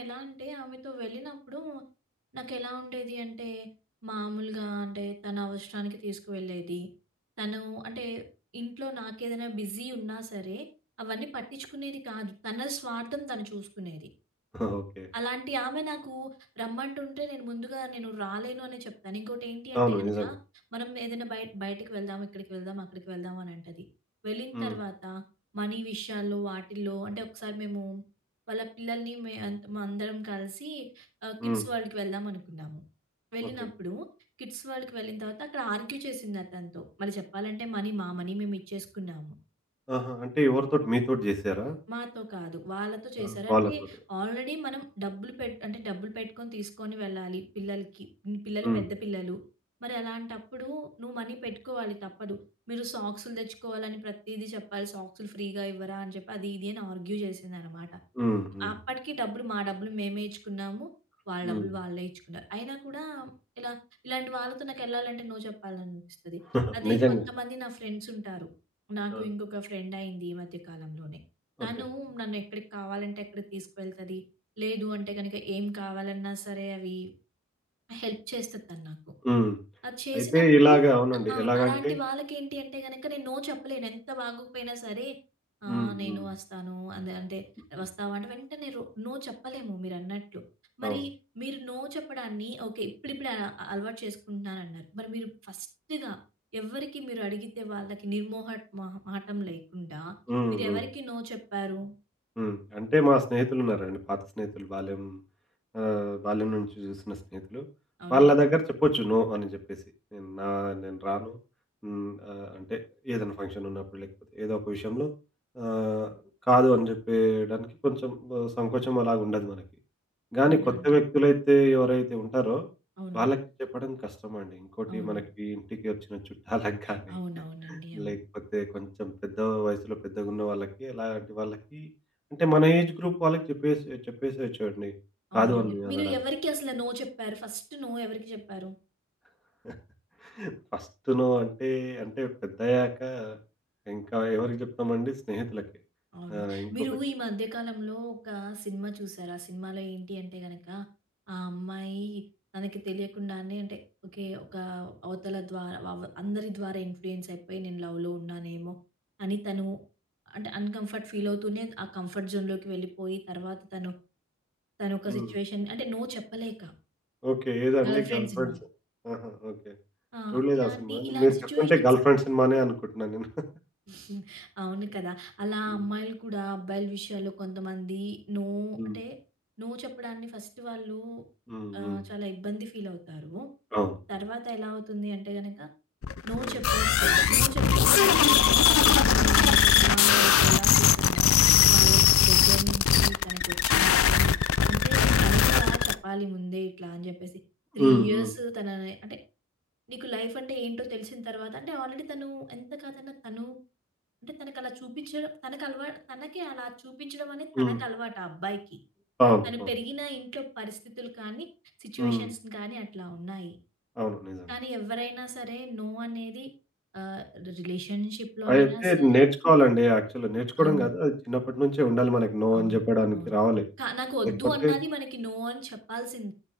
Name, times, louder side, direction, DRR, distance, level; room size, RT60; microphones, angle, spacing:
voice 1, 0.0-1.8 2.3-3.7 4.0-6.9 7.4-8.3 8.5-10.7 11.0-14.1 15.1-20.3 20.7-23.9 24.2-25.2 25.5-28.0 28.5-32.8 33.3-34.1 34.4-39.3 41.9-43.8 44.1-49.4 49.8-52.4 52.7-57.9 58.6-60.9 61.3-63.3 63.6-63.8 64.0-66.4 66.7-68.5 68.9-71.2 71.6-74.2 74.6-77.1 77.9-79.0 79.8-80.8 81.3-85.2 85.6-87.4 87.7-90.4 90.8-96.2 96.5-100.1 100.5-101.9 108.0-108.3 120.4-121.0 123.0-123.3 124.9-125.2 127.1-128.2 135.3-138.7 146.1-150.9 151.3-152.2 152.5-153.8 154.1-158.8 159.2-159.8 160.3-163.9 164.8-166.7 167.8-168.6 170.1-171.9 173.9-179.2 179.6-181.2 181.7-183.5 184.1-185.7 186.2-191.3 191.7-194.4 194.7-197.3 197.7-199.2 199.9-203.6 204.2-208.8 209.4-211.5 211.8-213.6 214.5-216.5 216.9-219.2 220.6-220.9 222.5-222.8 223.1-223.4 223.8-226.3, right 1 dB, 80° right, 3 dB, 2.7 m, -35 dB
voice 2, 14.5-15.1 19.7-20.3 24.5-24.7 31.4-31.6 39.9-41.8 43.2-43.7 48.6-48.8 58.1-58.7 61.4-61.7 66.5-67.2 69.1-69.2 79.2-79.6 80.1-82.0 85.7-86.3 90.8-91.0 100.3-100.8 102.4-105.2 105.7-107.7 108.1-109.6 110.1-111.4 111.8-114.1 114.4-115.1 115.6-116.1 116.5-119.6 120.3-122.7 123.1-124.0 124.2-126.2 126.5-127.1 127.7-128.2 128.5-131.9 132.4-134.9 135.3-136.1 139.6-139.7 140.2-143.4 143.9-145.6 146.3-146.7 165.1-165.3 167.2-168.5 169.0-169.7 170.3-173.3 175.7-175.8 178.8-178.9 181.5-182.0 183.7-184.0 186.4-186.5 197.8-198.3 207.6-207.8 209.2-209.7 212.0-212.3 214.0-214.5 218.5-223.6 224.6-224.7, equal, ahead, 1 dB, 1.8 m, -26 dB
sound 1, 186.0-195.9, left 9 dB, 85° left, 0.5 m, -21 dB
12.0 x 8.5 x 3.7 m, 0.28 s
head